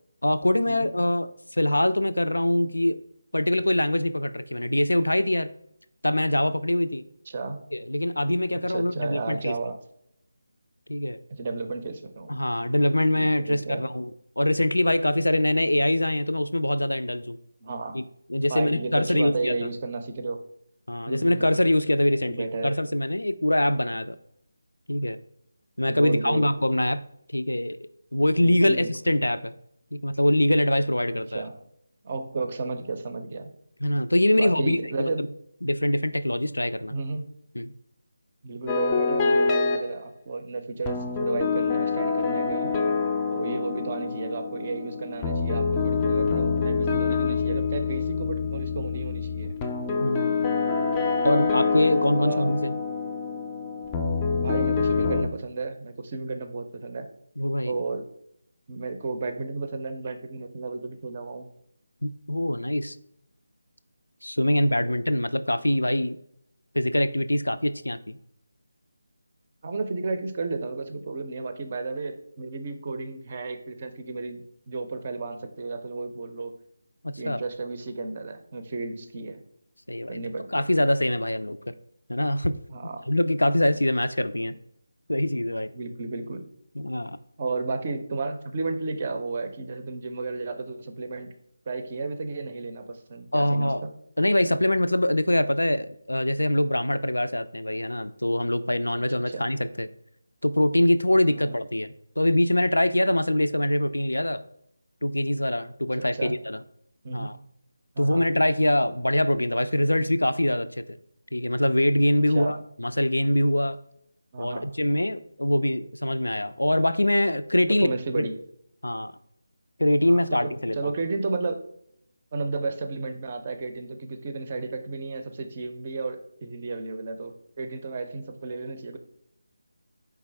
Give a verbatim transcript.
Coding में यार हम्म। अ, फिलहाल तो मैं कर रहा हूँ कि पर्टिकुलर कोई लैंग्वेज नहीं पकड़ रखी मैंने, डीएसए उठाई थी यार, तब मैंने जावा पकड़ी हुई थी। अच्छा ठीक है, लेकिन अभी मैं क्या कर रहा अच्छा हूँ, थोड़ा अच्छा यार, डेवलपमेंट फेज में जावा। हूँ। ठीक है। अच्छा, डेवलपमेंट फेज में हो। हाँ, डेवलपमेंट ठीक है में ट्रेस ठीक कर है। रहा हूँ। और रिसेंटली भाई काफ़ी सारे नए नए एआईज आए हैं, तो मैं उसमें बहुत ज़्यादा इंडल्ज हूँ। हाँ कि जैसे भाई, मैंने ये तो कर्सर अच्छी बात यूज़ है, किया ये था। यूज करना सीख रहे हो। हाँ, हम्म जैसे मैंने हम्म कर्सर यूज़ किया था नहीं, रिसेंटली, बेटर है। कर्सर से मैंने एक पूरा ऐप बनाया था। ठीक है। मैं कभी गुड दिखाऊंगा गुड। आपको अपना ऐप। ठीक है। वो एक बिल्कुल लीगल बिल्कुल। असिस्टेंट ऐप है। ठीक है, मतलब वो लीगल एडवाइस प्रोवाइड करता अच्छा। है। ओके ओके, समझ गया समझ गया। है ना, तो ये भी मेरी बाकी हॉबी है कि वैसे, मतलब डिफरेंट डिफरेंट टेक्नोलॉजीज ट्राई करना। हम्म हम्म, हम्म। बिल्कुल बड़े बड़े हॉबी है भाई। अगर आपको इन द फ्यूचर सर्वाइव करना है, स्टैंड करना है कहीं, तो ये हॉबी तो आनी चाहिए। अगर आपको एआई यूज करना आना चाहिए, आपको कोडिंग वगैरह थोड़ा बेसिक नॉलेज होनी चाहिए। अगर चाहे बेसिक हो, बट नॉलेज तो होनी ही होनी चाहिए। और आपके कौन कौन से हॉबीज हैं? भाई मेरे को स्विमिंग करना पसंद है, मेरे को स्विमिंग करना बहुत पसंद है। वो भाई। और मेरे को बैडमिंटन पसंद है, बैडमिंटन नेशनल लेवल पे भी खेला हुआ हूँ। वो नाइस। स्विमिंग एंड बैडमिंटन मतलब काफ़ी भाई, फिजिकल एक्टिविटीज़ काफ़ी अच्छी आती। हाँ मतलब फिजिकल एक्टिविटीज कर लेता हूँ, वैसे कोई प्रॉब्लम नहीं है। बाकी बाय द वे, मेरी भी कोडिंग है एक प्रेफरेंस, क्योंकि मेरी जॉब प्रोफाइल बांध सकते हो, या फिर वो बोल लो कि अच्छा। इंटरेस्ट अभी इसी के अंदर है, फील्ड्स की है, सही है भाई, करनी तो पड़ती है। काफ़ी ज़्यादा सेम है भाई हम लोग का। है ना हम हाँ लोग की काफ़ी सारी चीज़ें मैच करती हैं। सही चीज़ है भाई। बिल्कुल बिल्कुल। हाँ। और बाकी तुम्हारा सप्लीमेंट के लिए क्या वो है, कि जैसे तुम जिम वगैरह जाते हो तो सप्लीमेंट ट्राई किया है अभी तक, ये नहीं लेना पसंद, क्या सीन है उसका? आ, नहीं भाई, सप्लीमेंट मतलब देखो यार, पता है अ, जैसे हम लोग ब्राह्मण परिवार से आते हैं भाई, है ना, तो हम लोग भाई नॉन वेज अच्छा और वेज अच्छा। खा नहीं सकते। तो प्रोटीन की थोड़ी दिक्कत हाँ। पड़ती है। तो अभी बीच में मैंने ट्राई किया था मसल ब्लेस का, मैंने प्रोटीन लिया था, टू केजीज वाला, टू अच्छा पॉइंट फाइव अच्छा। केजीज वाला। हम्म हाँ। हम्म, तो हाँ वो मैंने हाँ। ट्राई किया, बढ़िया प्रोटीन था भाई, उसके रिजल्ट्स भी काफ़ी ज़्यादा अच्छे थे। ठीक है, मतलब वेट गेन भी अच्छा। हुआ, मसल गेन भी हुआ, हाँ और हाँ। जिम में वो भी समझ में आया। और बाकी मैं क्रेटीन परफॉर्मेंस भी लेता बढ़ी। हूँ। हाँ, क्रेटीन मैं हाँ देखो, स्टार्टिंग से लेता चलो हूँ। क्रेटिन तो मतलब one of the best supplement में आता है क्रेटिन तो, क्योंकि उसकी इतनी साइड इफेक्ट भी नहीं है, सबसे चीप भी है और इजीली अवेलेबल है। तो क्रेटिन तो आई थिंक सबको ले लेना चाहिए।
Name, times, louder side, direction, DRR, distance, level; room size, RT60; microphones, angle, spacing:
voice 1, 0.2-1.3 1.6-3.0 3.3-5.5 6.0-7.0 7.7-9.5 10.9-11.2 12.3-14.1 14.4-17.4 17.9-18.0 18.3-19.6 20.9-24.2 24.9-25.2 25.8-27.0 27.3-27.8 28.1-29.5 29.9-31.4 33.8-35.1 35.6-37.0 37.6-37.7 50.0-50.3 51.2-52.7 57.4-57.7 62.0-63.0 64.2-66.2 66.7-68.2 77.0-77.4 79.9-80.2 80.5-81.7 82.1-82.6 83.1-84.5 85.1-85.7 86.8-87.2 93.3-93.8 94.2-99.9 100.4-104.4 105.0-106.6 107.1-107.4 108.0-110.8 111.3-113.8 114.4-117.9 118.2-118.3 118.8-119.1 119.8-120.9, left 1 dB, 80° left, 12 dB, 0.3 m, -24 dB
voice 2, 7.3-7.6 8.7-9.7 11.3-12.3 13.2-13.8 17.6-18.0 18.5-20.4 21.1-21.6 22.1-22.7 25.9-26.5 28.4-28.9 31.3-31.5 32.0-33.5 34.3-35.2 36.9-37.3 38.4-42.8 43.3-49.5 52.2-52.5 54.3-57.1 57.7-58.0 58.7-61.5 64.8-64.9 69.6-76.5 77.2-79.4 80.1-80.7 82.7-83.0 84.5-84.6 85.7-86.4 87.4-91.3 91.7-93.9 99.1-99.5 101.4-101.5 106.0-106.3 107.0-107.3 108.0-108.3 112.3-112.6 114.3-114.7 117.7-118.3 120.1-121.6 122.3-129.0, right 3 dB, 35° right, 7 dB, 0.5 m, -33 dB
sound 1, 38.7-39.9 40.8-55.2, left 5 dB, 15° left, 0.4 m, -26 dB
4.5 x 3.5 x 3.2 m, 0.74 s
figure-of-eight pair, 160°, 0 cm